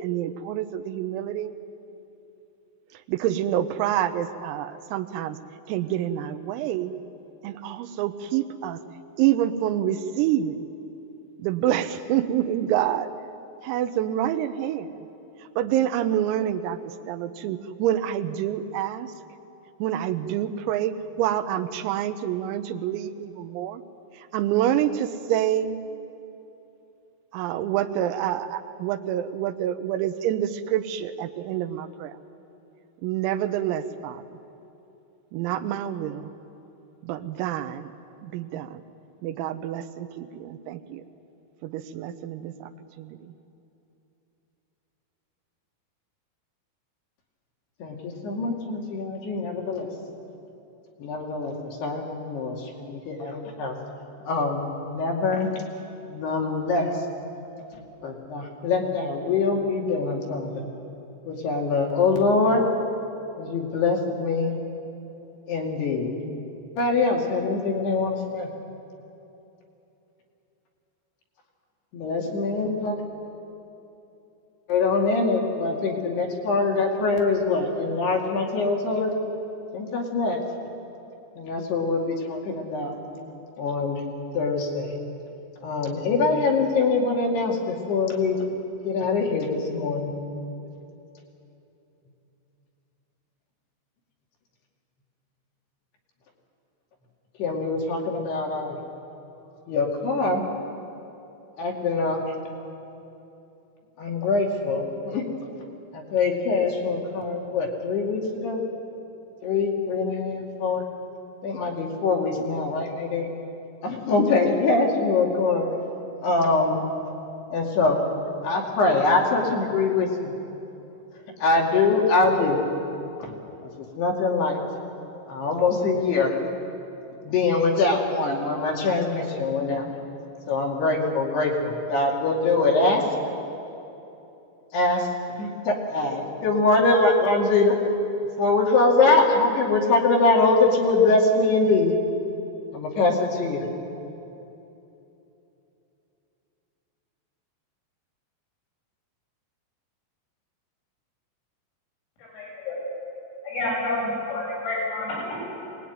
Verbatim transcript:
and the importance of the humility? Because, you know, pride is uh, sometimes can get in our way and also keep us even from receiving the blessing when God has them right at hand. But then I'm learning, Doctor Stella, too, when I do ask, when I do pray, while I'm trying to learn to believe even more, I'm learning to say uh, what the uh, what the what the what is in the scripture at the end of my prayer. Nevertheless, Father, not my will, but thine be done. May God bless and keep you, and thank you for this lesson and this opportunity. Thank you so much, Miz Audrey. Nevertheless, nevertheless, I'm sorry, I'm in the noise trying to get out of the house. Um, nevertheless, but not, let thy will be done, Father, which I love. Oh Lord, as you blessed me indeed. Anybody else have anything they want to say? Bless me. Right on in it. I think the next part of that prayer is what? Enlarge my territory? I think that's next. And that's what we'll be talking about on Thursday. Um, anybody have anything they want to announce before we get out of here this morning? Kim, we were talking about um, your car acting up. I'm grateful. I paid cash for a car, what, three weeks ago? Three, three and a half, four? I think it might be four weeks now, right, Nadine? I'm paying cash for a car. Um, and so I pray, I touch and agree with you. I do, I do. Because it's nothing like uh, almost a year being without one when my transmission went out. So I'm grateful, grateful. God will do it. Ask, ask, ask. Good morning, Lo- Longita. Before we close out, okay, we're talking about all that you would bless me indeed. I'm going to pass it to you.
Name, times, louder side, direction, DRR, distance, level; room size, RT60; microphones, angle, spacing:
voice 1, 0.0-1.5 3.1-5.4 5.7-6.9 7.4-8.8 9.2-10.6 11.4-13.1 13.6-14.9 15.6-16.8 17.1-19.1 19.8-23.8 24.3-25.8 27.3-32.1 33.0-34.2 35.3-36.3 37.0-37.9 38.2-38.8 39.2-41.0 41.6-42.7 43.0-43.2, right 11 dB, 90° right, 9 dB, 3.6 m, -27 dB
voice 2, 47.8-49.9 51.0-53.8 54.2-55.5 56.1-57.1 58.0-60.6 61.3-62.6 63.4-64.5 65.5-66.1 66.8-68.5 71.9-73.0 74.7-79.1 79.7-80.4 81.4-82.9 83.6-84.0 84.3-85.0 85.6-88.5 88.8-90.1 97.4-98.8 99.7-100.5 101.6-102.3 104.0-105.2 105.9-108.6 109.4-110.8 111.4-113.3 113.8-115.7 116.2-116.8 117.5-118.0 118.4-120.3 121.4-122.6 123.2-123.3 123.6-124.6 125.3-126.4 127.2-129.9 130.5-133.0 134.7-137.8 138.4-142.0 142.7-143.7, left 3 dB, 60° left, 1 dB, 4.1 m, -23 dB
voice 3, 152.4-152.8 153.5-155.4, left 2 dB, 75° left, -5 dB, 10.5 m, -29 dB
24.5 x 19.5 x 9.4 m, 2.9 s
omnidirectional pair, 6.0 m